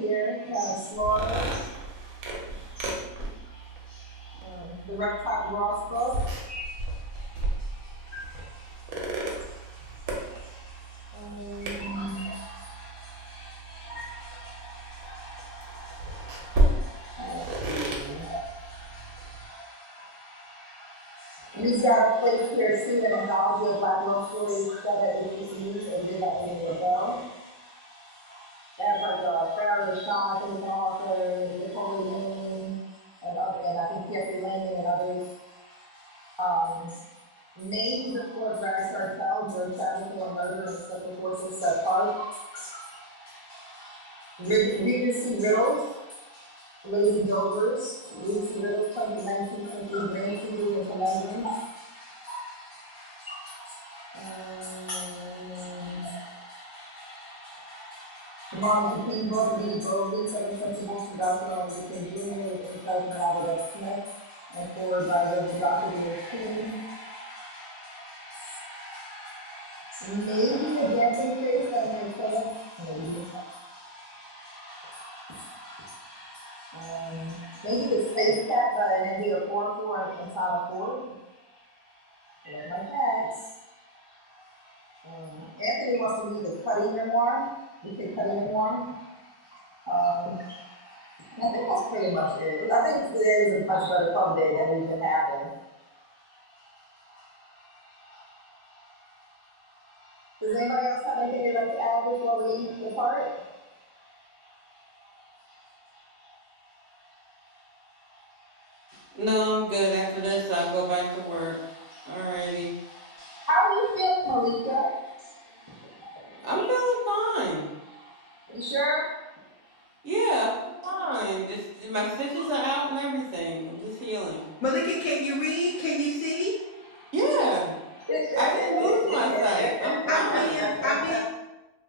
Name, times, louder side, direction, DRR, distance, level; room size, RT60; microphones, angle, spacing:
voice 1, 0.0-1.9 2.5-37.2 37.5-81.0 82.4-83.5 84.4-87.5 87.8-95.5 96.3-96.4 97.1-97.3 97.5-99.1 100.0-103.5 105.5-105.6 106.2-106.3 108.1-108.2 108.9-109.1 111.7-116.5 118.0-119.0 123.9-124.1 128.1-131.2, right 1 dB, 35° right, -9 dB, 0.4 m, -30 dB
sound 1, 0.9-19.5, right 1 dB, 85° right, 1.1 m, -34 dB
voice 2, 109.1-111.5 112.0-112.7 116.4-117.7 120.0-124.5 127.1-127.7 128.4-130.7, right 1 dB, 65° right, -3 dB, 0.9 m, -27 dB
voice 3, 124.6-126.5 130.1-131.2, left 1 dB, 75° left, -5 dB, 1.0 m, -27 dB
2.7 x 2.2 x 3.3 m, 0.97 s
omnidirectional pair, 1.5 m